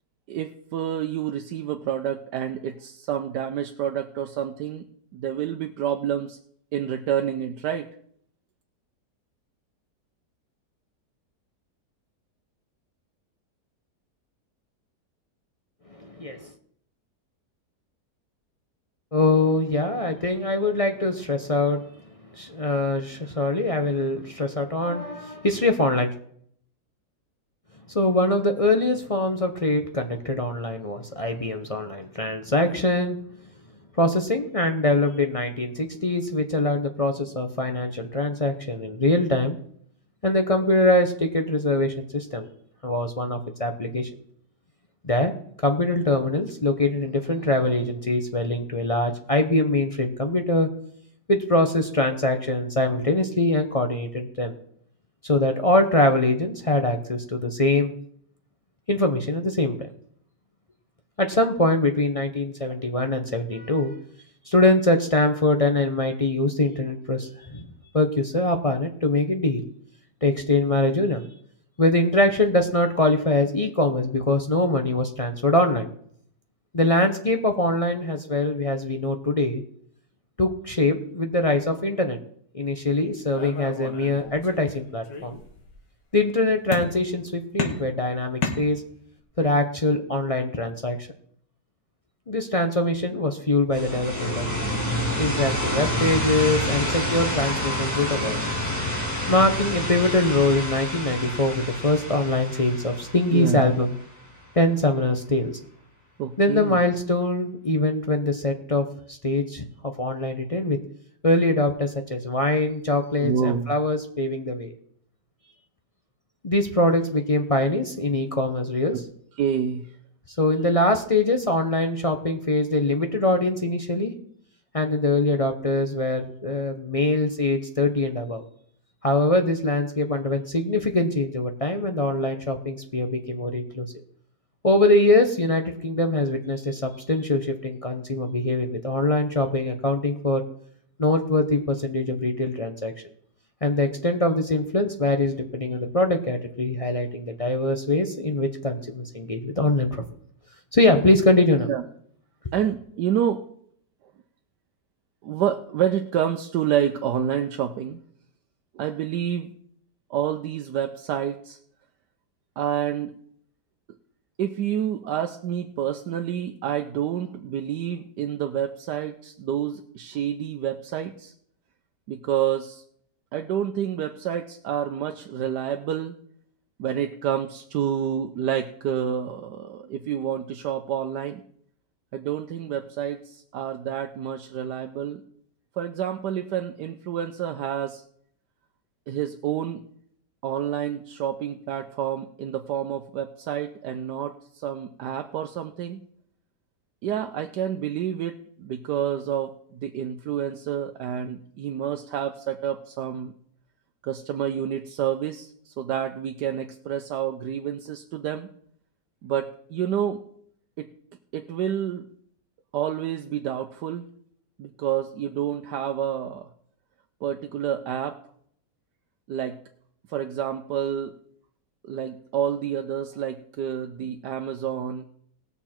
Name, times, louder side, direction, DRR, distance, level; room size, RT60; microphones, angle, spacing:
voice 1, 0.3-4.8 5.1-6.4 6.7-7.9 103.3-103.7 106.2-106.8 113.2-113.7 118.9-119.0 119.4-120.0 151.7-151.8 152.5-153.4 155.2-158.0 158.7-159.5 160.1-161.6 162.6-163.2 164.4-171.3 172.1-172.8 173.3-176.1 176.8-181.4 182.1-185.2 185.8-188.0 189.1-189.8 190.4-194.3 194.6-196.0 197.0-203.3 204.0-208.5 209.2-210.2 210.8-210.9 211.3-212.1 212.7-214.1 214.6-216.5 217.2-218.2 219.3-219.6 220.1-221.1 221.9-225.1, right 10 dB, 80° right, 5 dB, 1.3 m, -28 dB
voice 2, 16.0-16.5 19.1-21.8 22.3-26.1 27.9-33.2 34.0-39.6 40.2-42.5 42.8-44.1 45.0-45.3 45.6-50.7 51.3-54.5 55.2-57.9 58.9-59.8 61.2-63.9 64.5-67.7 67.9-69.6 70.2-71.2 71.8-75.9 76.7-79.6 80.4-82.2 82.5-85.4 86.1-88.8 89.4-91.1 92.3-94.5 95.2-98.4 99.3-104.0 104.5-105.5 106.4-110.8 111.2-114.7 116.4-119.0 120.4-124.1 124.7-128.4 129.0-133.9 134.6-140.4 141.0-142.9 143.6-150.0 150.7-151.7, left 2 dB, 30° left, 5 dB, 0.6 m, -23 dB
sound 1, 83.3-84.7 85.0-85.8 86.7-87.2 87.6-89.2, left 4 dB, 85° left, 2.2 m, -33 dB
sound 2, 93.7-104.4, equal, 10° left, 3.3 m, -28 dB
19.0 x 6.8 x 4.4 m, 0.64 s
omnidirectional pair, 1.8 m